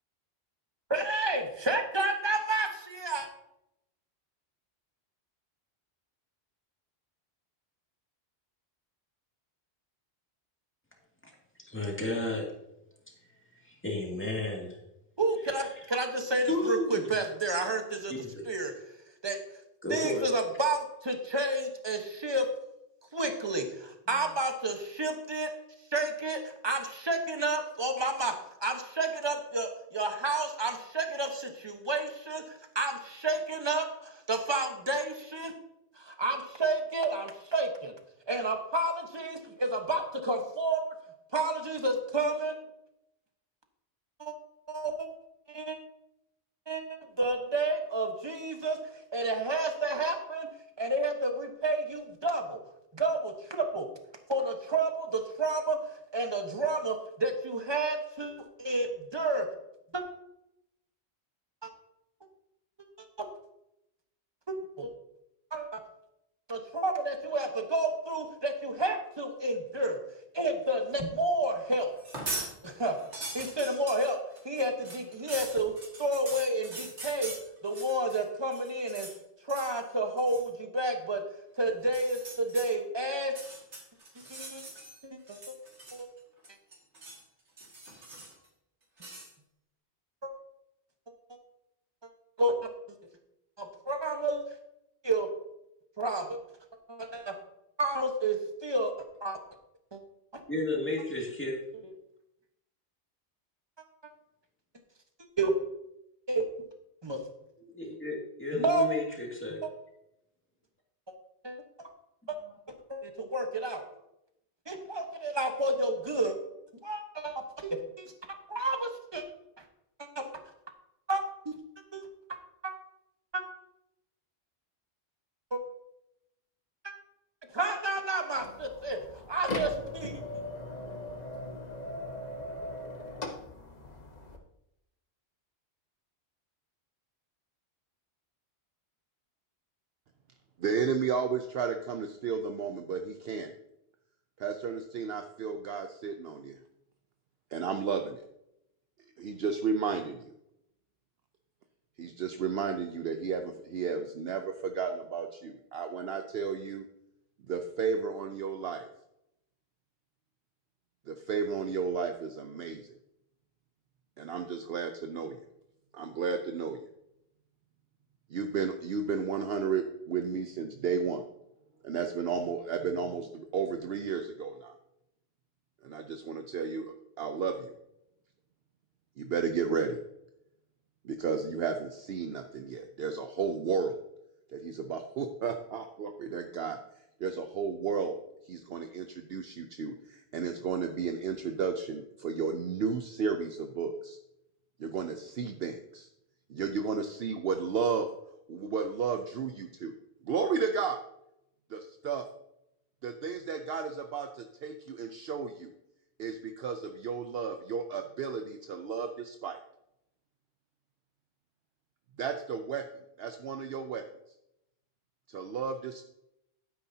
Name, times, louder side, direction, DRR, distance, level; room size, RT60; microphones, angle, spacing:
voice 1, 0.9-3.3 15.2-18.1 18.5-18.7 19.2-19.4 19.9-22.4 23.1-23.6 24.1-25.5 25.9-28.3 28.6-32.4 32.7-33.8 34.3-35.5 36.2-37.9 38.3-40.9 41.3-42.5 44.2-44.3 44.7-45.1 45.5-45.8 46.7-46.8 47.2-48.8 49.1-50.5 50.8-52.6 52.9-53.8 54.3-55.8 56.1-59.4 59.9-60.0 61.6-61.7 64.5-64.9 65.5-65.8 66.5-70.0 70.3-71.9 72.6-72.9 73.3-74.2 74.4-75.7 76.0-77.3 77.6-79.1 79.5-81.2 81.6-83.3 84.4-84.6 85.0-85.2 85.9-86.1 90.2-90.3 92.4-92.5 93.9-94.4 95.0-95.3 96.0-96.4 96.9-97.3 97.8-98.4 98.6-98.9 99.2-99.4 105.4-105.5 106.3-106.4 107.0-107.2 108.5-108.9 111.4-111.6 112.3-112.4 112.9-113.8 114.7-116.3 116.8-118.1 118.5-119.2 121.1-121.2 121.9-122.0 122.6-122.7 123.3-123.4 125.5-125.6 127.5-129.0 129.3-130.1, right 2 dB, 25° right, 5 dB, 1.2 m, -30 dB
voice 2, 11.7-12.5 13.7-14.8 15.4-15.9 16.5-17.1 18.1-18.4 19.8-20.3 24.1-24.2 100.5-101.6 107.6-109.6 112.4-112.6, left 2 dB, 10° left, -1 dB, 2.2 m, -33 dB
sound 1, 72.0-72.5 72.9-78.2 78.5-79.2 79.5-79.8 80.2-80.5 81.8-82.7 83.2-85.0 85.3-86.2 86.4-87.2 87.6-88.4 89.0-89.3, right 2 dB, 80° right, 2.6 m, -42 dB
sound 2, 128.4-134.4, left 1 dB, 40° left, 1.3 m, -39 dB
voice 3, 140.6-143.5 144.4-146.6 147.5-148.2 149.2-150.3 152.0-156.8 157.5-158.9 161.1-162.9 164.2-165.4 165.9-166.8 168.3-171.2 171.8-174.7 175.8-177.7 179.2-180.0 181.0-184.0 184.5-186.8 187.2-188.2 188.5-194.2 194.8-196.1 196.5-198.1 198.5-199.9 200.2-201.0 201.7-202.2 203.0-205.7 206.2-209.6 212.2-212.8 213.2-214.0 215.3-216.0, right 6 dB, 65° right, 6 dB, 0.9 m, -33 dB
12.0 x 9.7 x 2.8 m, 0.82 s
omnidirectional pair, 1.1 m